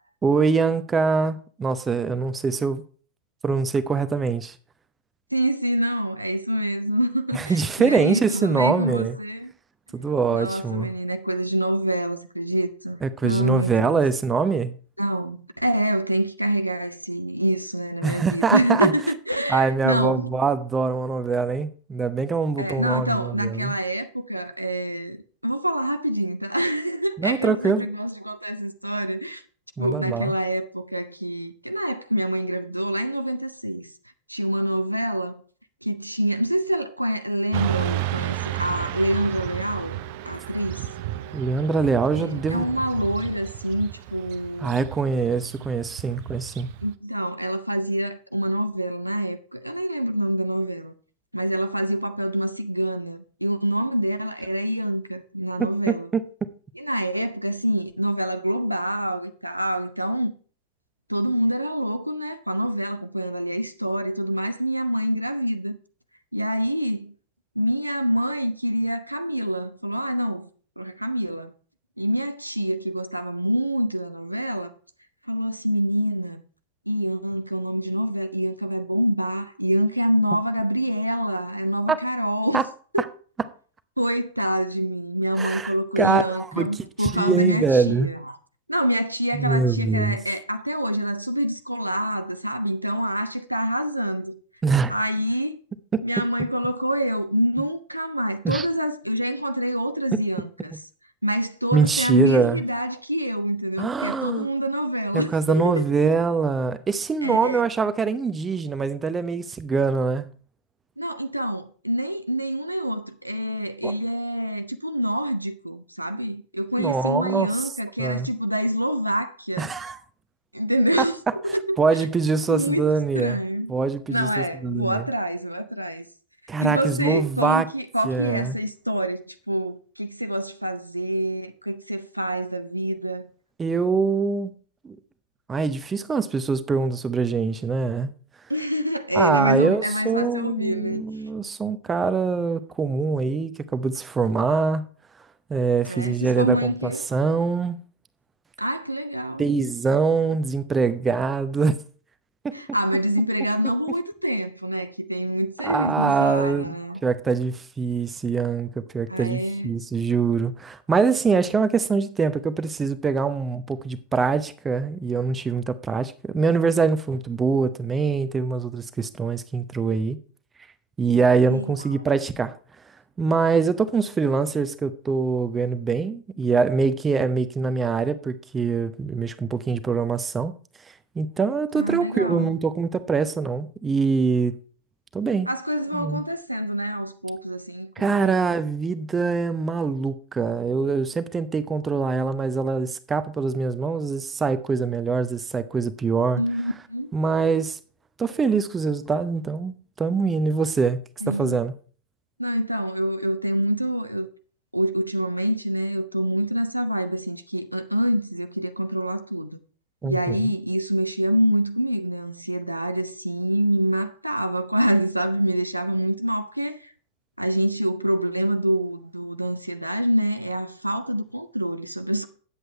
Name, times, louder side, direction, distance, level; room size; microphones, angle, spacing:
voice 1, 0.2-2.8 3.4-4.5 7.3-9.2 9.9-10.9 13.0-14.8 18.0-18.9 19.5-23.8 27.2-27.9 29.8-30.3 41.3-42.7 44.6-46.7 55.6-56.2 81.9-82.0 82.5-82.6 85.4-88.1 89.3-90.2 94.6-95.0 95.9-96.0 98.4-98.7 100.1-100.2 100.7-100.8 101.7-102.6 103.8-104.5 105.1-110.3 113.8-113.9 116.8-117.7 118.0-118.3 119.6-120.0 121.8-123.4 123.7-125.1 126.5-127.7 128.0-128.6 133.6-134.5 134.8-135.0 135.5-138.1 139.1-144.9 145.5-147.8 149.4-151.8 152.4-152.5 155.6-156.7 157.0-170.2 171.0-172.5 173.2-180.5 181.1-184.5 185.1-185.5 185.9-186.2 188.0-196.4 197.1-197.8 198.2-201.7 210.0-210.5, right 5 dB, 15° right, 0.8 m, -24 dB
voice 2, 5.3-9.5 10.3-14.0 15.0-20.3 22.6-29.4 29.8-33.9 34.3-35.4 35.8-40.9 42.1-44.9 46.8-50.9 51.3-56.1 56.8-60.3 61.1-65.8 66.3-67.1 67.6-70.5 70.8-71.5 72.0-74.7 75.3-76.4 76.9-82.6 82.9-83.0 84.0-88.4 88.7-94.3 94.9-95.6 96.0-100.7 101.2-105.9 107.2-107.6 111.0-119.7 120.5-121.8 122.5-122.8 123.1-123.7 124.1-126.0 126.6-133.3 138.5-141.0 145.9-147.1 148.6-149.4 152.5-157.0 159.1-159.8 171.5-171.7 181.7-182.5 185.5-188.4 196.4-197.1 201.2-201.6 202.4-204.3 204.7-209.6 210.0-216.9 217.4-222.3, right 1 dB, 90° right, 0.6 m, -26 dB
Motorcycle / Traffic noise roadway noise, 37.5-46.9, right 15 dB, 50° right, 0.6 m, -32 dB
9.9 x 7.9 x 4.5 m
figure-of-eight pair, 90°, 0 cm